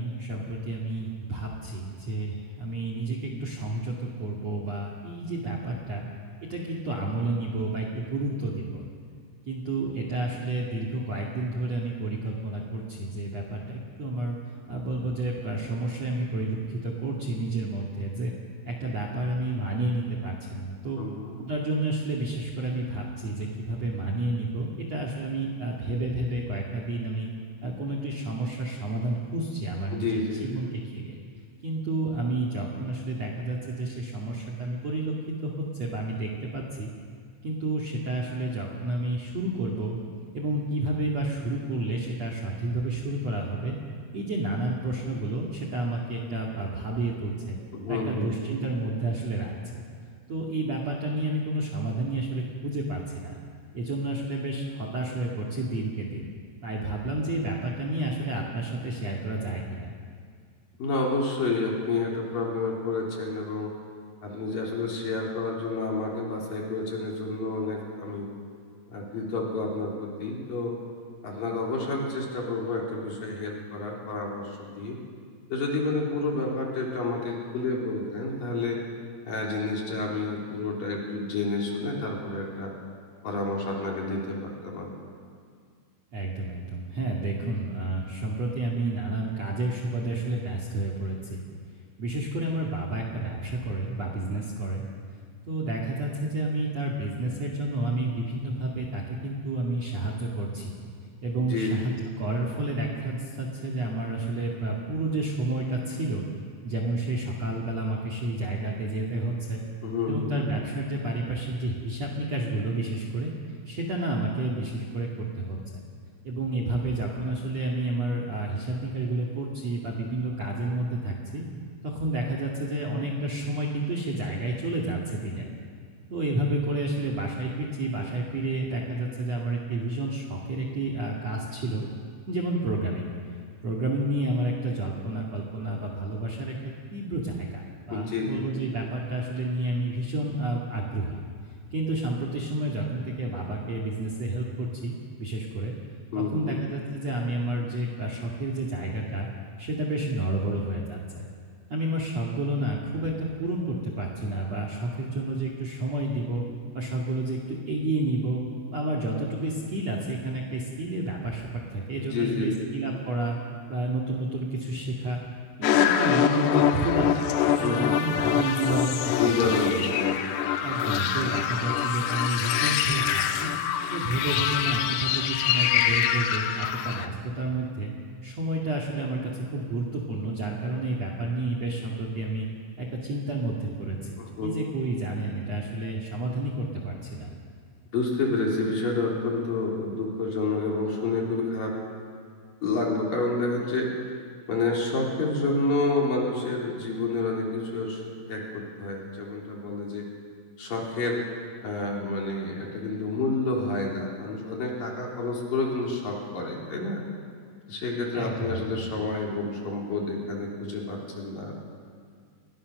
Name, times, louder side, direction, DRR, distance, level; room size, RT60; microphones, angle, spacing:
voice 1, 0.0-6.1 6.4-8.8 9.5-18.3 18.6-21.0 21.4-27.3 27.6-31.2 31.6-35.1 35.4-35.5 35.8-36.9 37.4-40.0 40.3-43.8 44.1-47.6 47.9-49.8 50.3-53.4 53.7-56.3 56.6-59.9 86.1-91.4 92.0-94.8 95.5-100.8 101.2-106.2 106.6-109.6 110.1-113.3 113.7-115.6 116.2-121.5 121.8-125.5 126.1-131.8 132.3-133.4 133.6-136.6 136.9-141.2 141.7-145.7 146.1-149.3 149.6-151.3 151.7-156.4 156.7-158.4 158.7-163.4 163.7-165.2 165.6-169.1 169.4-169.5 169.8-169.9 170.6-173.5 173.9-177.9 178.2-182.5 182.8-187.3 208.1-208.9, right 2 dB, 45° right, 0 dB, 2.5 m, -30 dB
voice 2, 21.0-21.4 29.9-30.5 47.7-48.3 60.8-63.7 64.2-68.3 68.9-70.7 71.2-75.0 75.5-78.8 79.2-82.7 83.2-84.9 101.4-101.7 109.8-110.4 137.9-138.5 146.1-146.6 162.0-162.7 167.6-168.0 169.2-170.6 184.2-184.5 187.9-191.8 192.6-193.9 194.5-200.1 200.6-201.2 201.6-207.0 207.7-211.6, left 3 dB, 45° left, -1 dB, 4.6 m, -29 dB
sound 1, 165.6-177.1, left 10 dB, 90° left, 3.6 m, -25 dB
30.0 x 22.0 x 6.6 m, 2.1 s
omnidirectional pair, 5.8 m